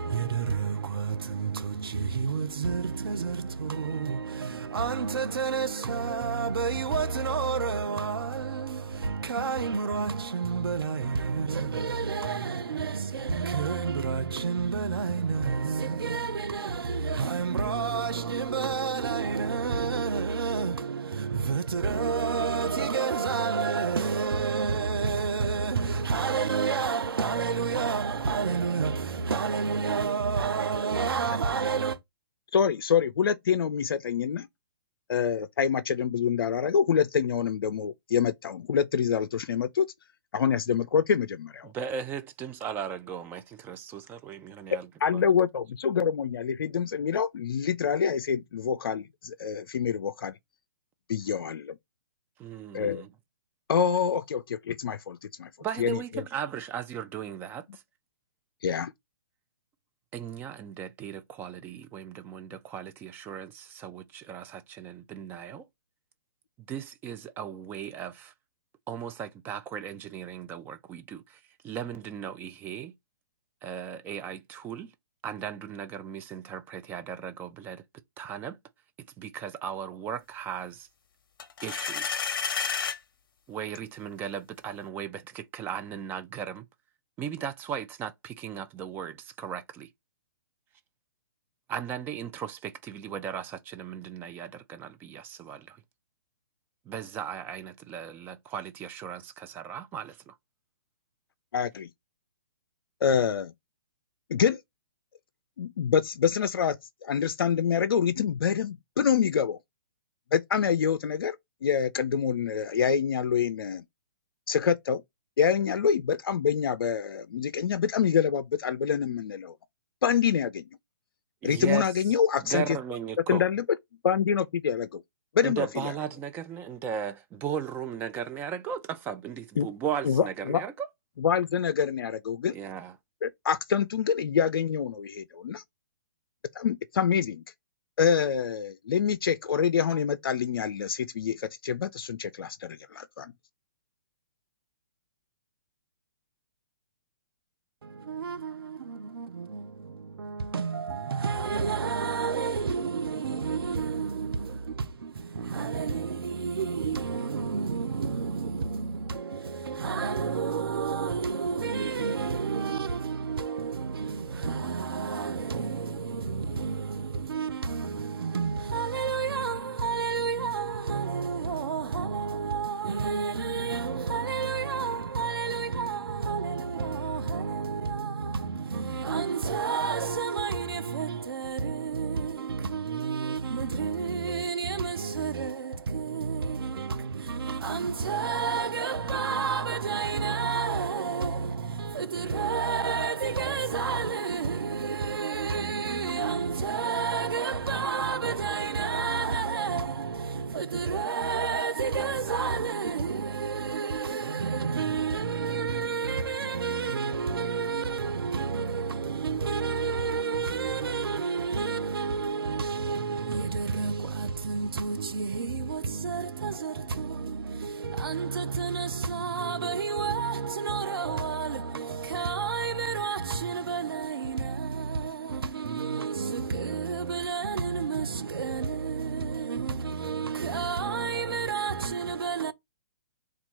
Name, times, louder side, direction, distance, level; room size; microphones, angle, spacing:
voice 1, 0.0-32.0 147.8-232.5, right 5 dB, 85° right, 0.7 m, -30 dB
voice 2, 32.5-34.5 35.1-39.9 40.3-41.7 45.0-50.4 51.1-51.8 52.7-53.0 53.7-55.5 55.8-56.0 58.6-58.9 101.5-101.9 103.0-103.5 104.3-104.6 105.6-109.6 110.3-111.4 111.6-113.8 114.5-115.0 115.4-119.5 120.0-120.7 121.4-122.8 123.3-123.6 124.0-125.0 125.3-125.9 129.6-129.7 130.0-130.6 131.2-132.5 133.2-135.6 136.5-137.4 138.0-143.3, left 7 dB, 80° left, 0.4 m, -26 dB
voice 3, 41.6-44.9 45.1-45.2 52.4-53.1 55.6-57.8 60.1-65.6 66.7-68.3 68.9-72.9 73.6-74.9 75.2-77.8 78.2-78.6 79.2-80.9 81.6-82.2 83.5-86.7 87.2-89.9 91.7-95.8 96.9-100.3 121.4-121.9 122.4-123.4 125.4-130.9 132.5-132.9, right 8 dB, 15° right, 0.5 m, -36 dB
sound 1, 81.4-83.0, left 6 dB, 65° left, 0.9 m, -30 dB
4.1 x 2.3 x 4.4 m
hypercardioid pair, 145°, 12 cm